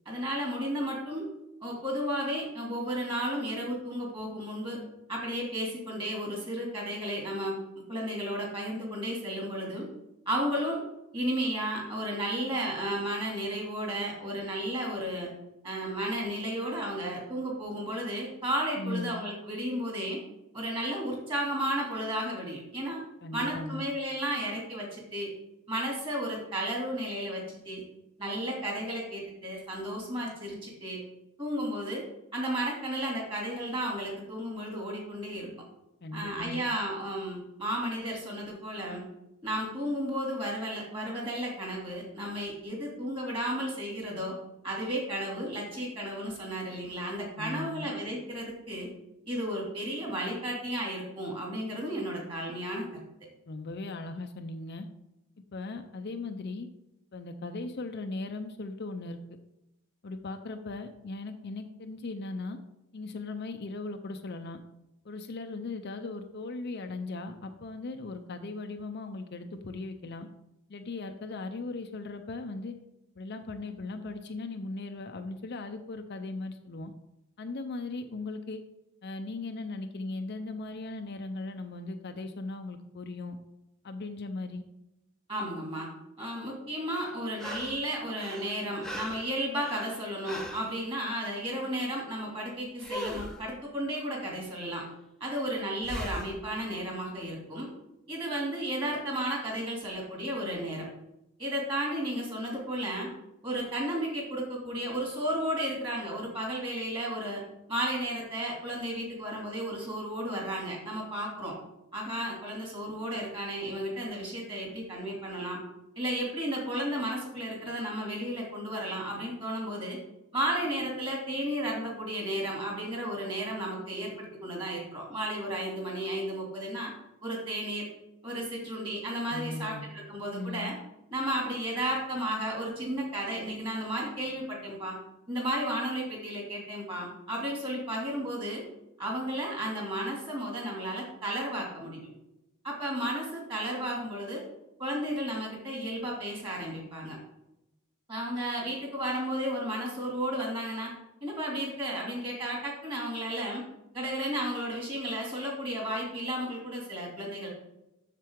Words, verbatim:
அதனால முடிந்த மட்டும் அ பொதுவாவே ஒவ்வொரு நாளும் இரவு தூங்க போகும் முன்பு அப்படியே பேசிக்கொண்டே ஒரு சிறு கதைகளை நம்ம குழந்தைகளோட பகிர்ந்து கொண்டே செல்லும் பொழுது, அவங்களும் இனிமையா ஒரு நல்ல அ மன நிறைவோட, ஒரு நல்ல ஒரு அ மனநிலையோட அவங்க தூங்க போகும்பொழுது, காலை பொழுது ம். அவங்களுக்கு விடியும்போதே ஒரு நல்ல உற்சாகமான பொழுதாக விடியும். ஏன்னா, கண்டிப்பாங்க. மனச்சுமைகளை எல்லாம் இறக்கி வச்சுட்டு, மனச ஒரு தளர்வு நிலையில வச்சுட்டு, நல்ல கதைகள கேட்டுட்டு, சந்தோஷமா சிரிச்சுட்டு தூங்கும்போது, அந்த மனக்கண்ணுல அந்த கதைகள் தான் அவங்களுக்கு தூங்கும்பொழுது ஓடிக்கொண்டே இருக்கும். அ கண்டிப்பாங்க. ஐயா அம் மாமனிதர் சொன்னது போல, "நாம் தூங்கும்போது வருவல்ல வருவதல்ல கனவு, நம்மை எது தூங்க விடாமல் செய்கிறதோ, அதுவே கனவு, லட்சிய கனவுன்னு" சொன்னாரு இல்லைங்களா? அந்த கனவுகள ஆமாங்க. விதைக்கிறதுக்கு இது ஒரு பெரிய வழிகாட்டியா இருக்கும், அப்படிங்கிறதும் என்னோட தாழ்மையான கருத்து. ரொம்பவே அழகா சொன்னீங்க. இப்ப அதே மாதிரி, இப்ப இந்த கதை சொல்ற நேரம்னு சொல்லிட்டு ஒண்ணு இருக்கு. அப்படி பார்க்குறப்ப, எனக்கு எனக்கு தெரிஞ்சு என்னன்னா, நீங்க சொல்ற மாரி இரவுல கூட சொல்லலாம். ஒரு சிலர் வந்து ஏதாவது ஒரு தோல்வி அடைஞ்சா, அப்ப வந்து ஒரு கதை வடிவமா அவங்களுக்கு எடுத்து புரிய வைக்கலாம். இல்லாட்டி யாருக்காவது அறிவுரை சொல்றப்ப வந்து, "இப்படிலாம் பண்ணு, இப்படிலாம் படிச்சீன்னா நீ முன்னேறுவ" அப்படின்னு சொல்லி அதுக்கு ஒரு கதை மாரி சொல்லுவோம். அந்த மாதிரி உங்களுக்கு அ நீங்க என்ன நினைக்கிறீங்க? எந்தெந்த மாரியான நேரங்கள்ல நம்ம வந்து கதை சொன்னா அவங்களுக்கு புரியும்? அப்படின்ற மாரி. ஆமாங்கம்மா. அ முக்கியமா ஒரு நல்ல ஒரு நேரம், நம்ம இயல்பா கதை சொல்லணும் அப்டின்னா, அது இரவு நேரம் நம்ம படுக்கைக்கு செல்லும் முன் படுத்துக்கொண்டே கூட கதை சொல்லலாம். அது ஒரு நல்ல ஒரு அமைப்பான நேரமாக இருக்கும். இது வந்து எதார்த்தமான கதைகள் சொல்லக்கூடிய ஒரு நேரம். இத தாண்டி நீங்க சொன்னது போல, ஒரு தன்னம்பிக்கை குடுக்கக்கூடிய ஒரு சோர்வோடு இருக்கிறாங்க. ஒரு பகல் வேளையில ஒரு மாலை நேரத்த குழந்தை வீட்டுக்கு வரும்போதே ஒரு சோர்வோடு வர்றாங்க. நம்ம பார்க்குறோம். ஆஹா! குழந்தை சோர்வோட இருக்கானே! இவன்கிட்ட இந்த விஷயத்த எப்படி கன்வே பண்ணலாம்? இல்ல எப்படி இந்த குழந்தை மனசுக்குள்ள இருக்கிறத நம்ம வெளியில கொண்டு வரலாம்? அப்படின்னு தோணும்போது, மாலை நேரத்தில தேநீர் அருந்தக்கூடிய நேரம் அப்படிங்கிற ஒரு நேரம் நமக்கு ஏற்படுத்திக் கொண்டு தான் இருக்கிறோம். மாலை ஒரு ஐந்து மணி 5:30ன்னா ஒரு தேநீர், ஒரு சிற்றுண்டி அந்த மாதிரி ஆமாங்க. சாப்பிட்டுட்டு இருக்கும்போது கூட, ம். நம்ம அப்படி எதார்த்தமாக ஒரு சின்ன கதை, "இன்னைக்கு நான் இந்த மாரி கேள்விப்பட்டேன்ப்பா. இந்த மாரி வானொலி பெட்டியில கேட்டேன்ப்பா" அப்படின்னு சொல்லி பகிரும்போது, அவங்கள அந்த மனச மொத நம்மளால தளர்வாக்க முடியும். அப்ப மனசு தளர்வாகும் பொழுது, குழந்தைகள் நம்மகிட்ட இயல்பா பேச ஆரம்பிப்பாங்க. அவங்க வீட்டுக்கு வரும்போதே ஒரு மனசோர்வோடு வந்தாங்கன்னா, "என்னப்பா இப்படி இருக்க?" அப்படின்னு கேட்டா, டக்குனு அவங்களால கடகடன்னு அவங்களோட விஷயங்கள சொல்லக்கூடிய வாய்ப்பு இல்லாமல் கூட சில குழந்தைகள்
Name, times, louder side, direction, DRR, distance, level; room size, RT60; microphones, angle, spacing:
voice 1, 0.1-1.3 1.6-4.8 5.1-7.5 7.9-9.9 10.3-10.8 11.1-15.3 15.6-20.2 20.5-23.0 23.3-25.3 25.7-27.8 28.2-31.0 31.4-32.0 32.3-35.5 36.1-39.0 39.4-44.3 44.6-48.9 49.3-52.8 85.3-85.9 86.2-94.9 95.2-97.7 98.1-100.9 101.4-103.1 103.4-107.4 107.7-111.6 111.9-115.6 116.0-120.0 120.3-126.9 127.2-127.9 128.2-130.7 131.1-135.0 135.3-138.6 139.0-142.1 142.6-144.4 144.8-147.2 148.1-150.9 151.2-153.6 153.9-157.5, equal, 20° right, -1 dB, 2.4 m, -33 dB
voice 2, 18.8-19.1 23.2-23.8 36.0-36.6 47.4-47.9 53.5-54.9 55.5-56.7 57.1-59.2 60.0-62.6 62.9-64.6 65.0-70.3 70.7-72.7 73.2-76.9 77.4-78.6 79.0-83.4 83.8-84.6 129.3-129.9 130.3-130.7, left 3 dB, 45° left, 6 dB, 0.5 m, -38 dB
sound 1, 86.9-87.9 88.2-90.7 92.8-93.4 95.8-96.3 99.2-99.3, left 1 dB, 5° left, 0.7 m, -40 dB
7.5 x 6.7 x 3.6 m, 0.89 s
head